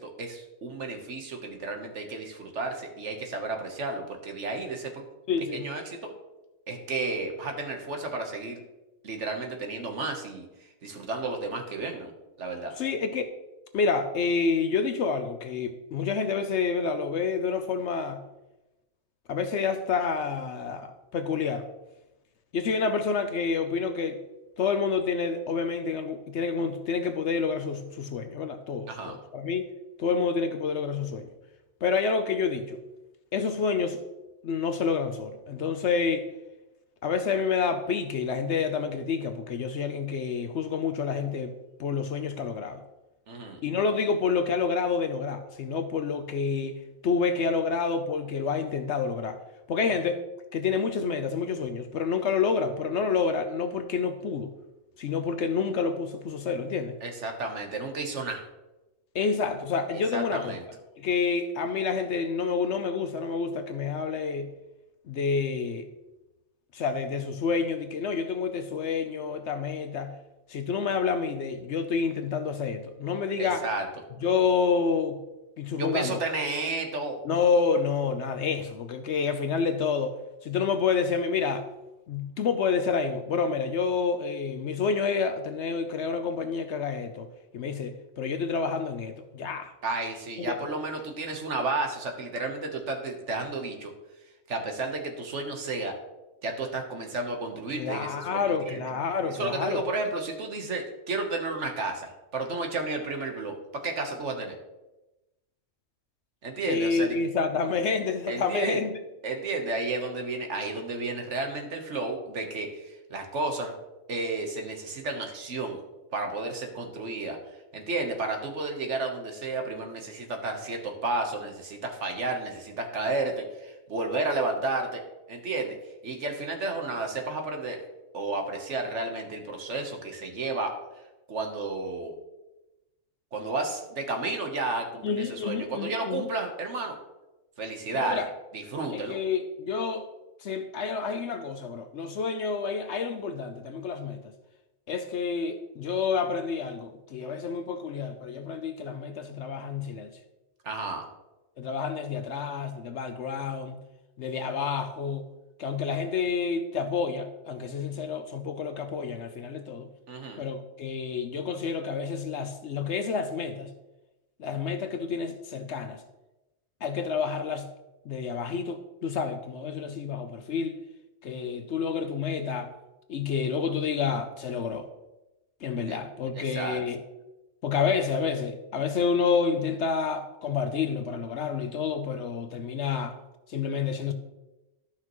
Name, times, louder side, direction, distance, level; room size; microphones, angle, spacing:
voice 1, 0.0-5.0 5.5-6.1 6.7-8.6 9.0-10.5 10.8-12.1 12.4-12.7 28.9-29.1 43.3-43.6 49.8-49.9 57.0-58.4 59.9-60.6 73.4-73.9 75.7-77.2 89.8-93.9 94.5-95.9 96.4-98.9 99.2-104.5 106.4-107.2 108.3-108.8 109.2-113.7 114.1-115.8 116.1-117.4 117.7-125.0 125.3-125.8 126.0-127.8 128.1-130.8 131.3-132.1 133.3-137.0 137.6-138.2 138.5-139.2 150.6-151.1 160.1-160.4 175.9-176.0 176.4-176.8, right 3 dB, 60° right, 1.4 m, -32 dB
voice 2, 5.3-5.7 12.8-13.3 13.7-18.2 19.3-21.7 22.5-24.2 24.6-29.7 30.0-31.3 31.8-32.8 33.3-34.0 34.4-36.3 37.0-42.8 43.6-49.4 49.7-50.2 50.5-54.5 55.0-57.0 59.1-60.6 61.0-64.5 65.1-65.9 66.7-70.1 70.5-73.6 74.2-75.2 75.6-76.2 77.2-80.1 80.4-81.7 82.1-87.3 87.5-89.7 90.4-90.6 97.7-99.8 106.7-109.0 135.0-136.3 137.9-138.3 138.9-140.1 140.4-144.3 144.9-150.2 151.6-153.8 154.2-155.3 155.6-159.9 160.4-163.7 164.4-166.0 166.8-167.7 168.1-170.8 171.2-172.7 173.1-174.9 175.6-177.0 177.6-183.2 183.5-184.1, left 5 dB, 65° left, 0.8 m, -28 dB
12.5 x 5.7 x 3.0 m
omnidirectional pair, 1.4 m